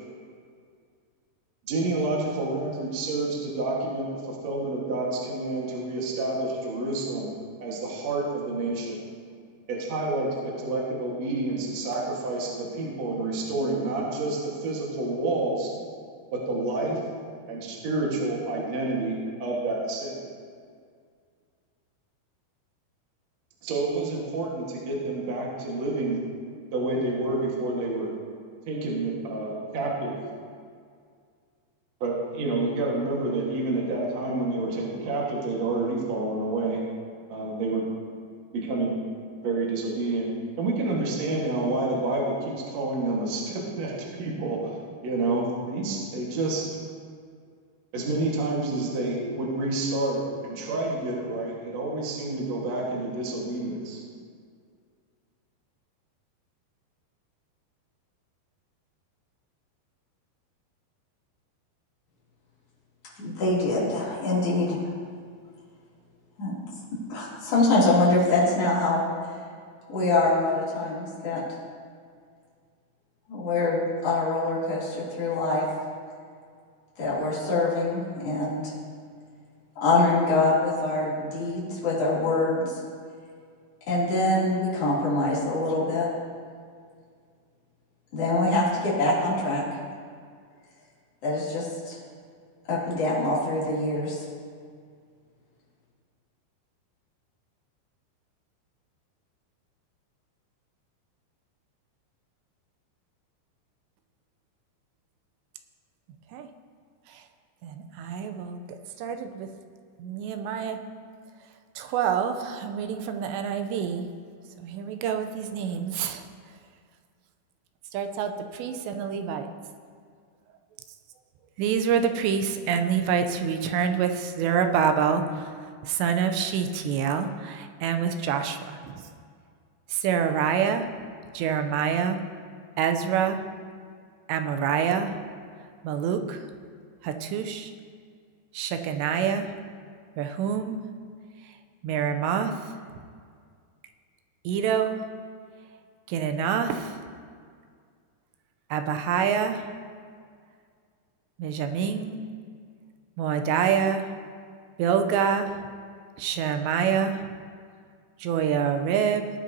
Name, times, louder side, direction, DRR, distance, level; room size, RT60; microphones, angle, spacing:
voice 1, 1.7-7.3 7.6-9.0 9.7-15.7 16.3-17.0 17.5-20.3 23.6-26.2 26.7-28.1 28.7-30.2 32.0-36.8 37.3-37.9 38.5-39.0 39.4-40.3 40.6-44.7 45.0-46.6 47.9-54.0, right 2 dB, 55° right, -3 dB, 2.1 m, -28 dB
voice 2, 63.2-64.9 66.4-66.6 67.1-69.0 69.9-71.4 73.3-75.6 77.0-78.6 79.8-82.7 83.9-86.1 88.1-89.6 91.2-92.0 92.7-94.2, left 2 dB, 40° left, -7 dB, 3.4 m, -24 dB
voice 3, 107.6-108.6 109.0-109.5 110.0-110.8 111.8-114.1 114.6-116.2 117.9-119.5 121.6-125.5 125.8-129.0 129.9-130.9 131.3-132.2 132.8-133.4 134.3-135.1 135.8-136.4 137.0-137.7 138.5-139.5 140.2-140.8 141.8-142.5 144.5-145.0 146.1-147.0 148.7-149.6 151.4-152.2 153.2-154.1 154.8-155.5 156.2-157.2 158.2-159.3, right 7 dB, 90° right, 7 dB, 2.9 m, -26 dB
18.5 x 9.2 x 2.8 m, 2.1 s
omnidirectional pair, 4.9 m